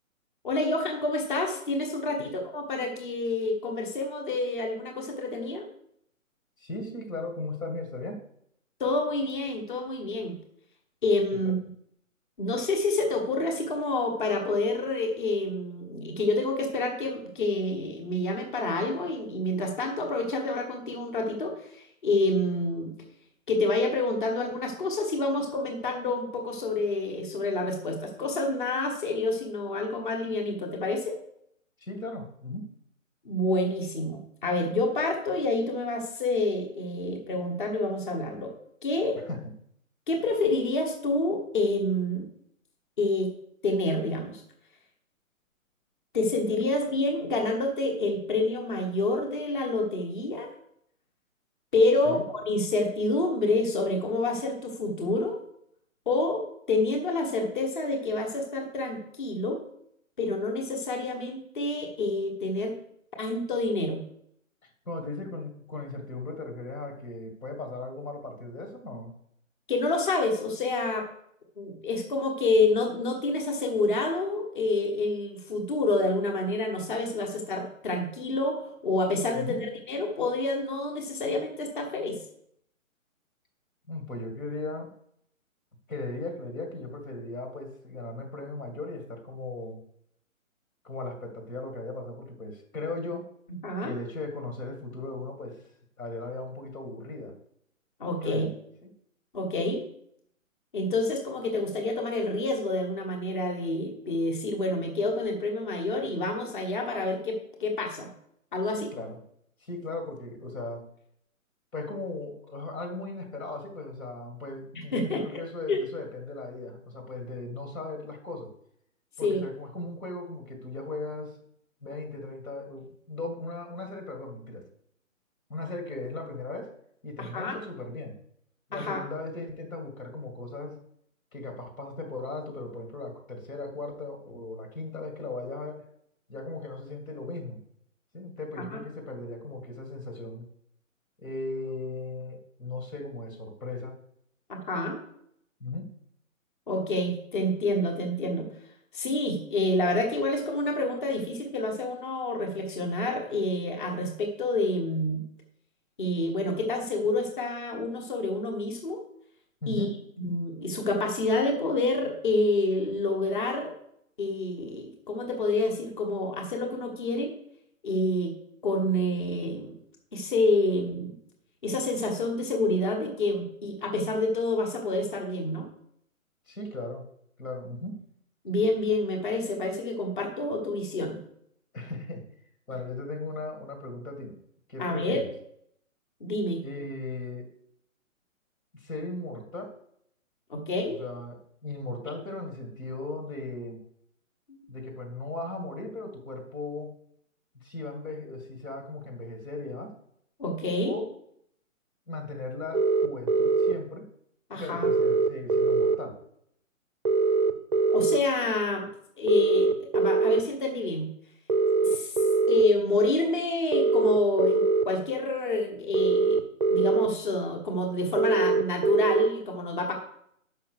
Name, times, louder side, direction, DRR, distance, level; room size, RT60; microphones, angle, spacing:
voice 1, 0.4-5.6 8.8-10.3 11.0-11.6 12.4-22.9 23.5-31.2 33.2-38.5 38.8-39.2 40.1-42.3 43.0-43.3 43.6-44.4 46.1-50.5 51.7-55.4 56.1-56.4 56.7-59.6 60.2-62.7 63.2-64.0 69.7-71.1 71.6-82.2 93.6-93.9 98.0-98.5 99.3-99.9 100.7-108.1 108.5-108.9 114.9-115.2 115.7-115.8 119.2-119.4 127.2-127.6 128.7-129.0 144.5-145.0 146.7-148.5 148.9-155.2 156.0-159.0 159.7-159.9 160.2-163.7 164.2-167.3 167.8-168.3 168.6-169.8 170.1-171.1 171.6-175.7 178.4-181.2 184.8-185.2 186.2-186.6 190.5-191.0 194.5-194.6 200.4-201.0 204.5-204.9 207.9-208.9 209.2-211.1 211.8-212.1 212.5-216.4 216.7-219.9, left 2 dB, 35° left, 2 dB, 1.3 m, -28 dB
voice 2, 6.6-8.2 11.4-11.5 31.8-32.6 39.3-39.4 52.0-52.2 64.6-69.1 79.3-79.6 83.9-84.9 85.9-89.8 90.8-93.3 93.8-95.6 96.0-97.3 98.2-98.5 108.6-109.2 109.6-110.8 111.7-118.5 119.2-121.4 121.8-124.6 125.5-126.7 127.0-128.1 128.7-130.8 131.3-135.8 136.3-137.6 138.1-140.5 141.2-143.9 145.6-145.9 159.6-159.9 176.5-177.0 177.4-177.9 181.7-182.2 182.7-184.3 184.7-185.3 186.6-187.5 188.7-189.7 191.0-193.8 194.7-196.9 197.5-199.9 200.8-201.1 202.1-204.0 204.5-206.2, left 2 dB, 80° left, 3 dB, 2.3 m, -37 dB
sound 1, 202.7-203.7 204.8-206.0 207.0-208.2 209.3-210.4 211.5-212.6 213.7-214.8 215.9-217.1 218.2-219.3, right 4 dB, 35° right, 0.5 m, -23 dB
5.8 x 5.5 x 6.7 m, 0.70 s
hypercardioid pair, 165°, 42 cm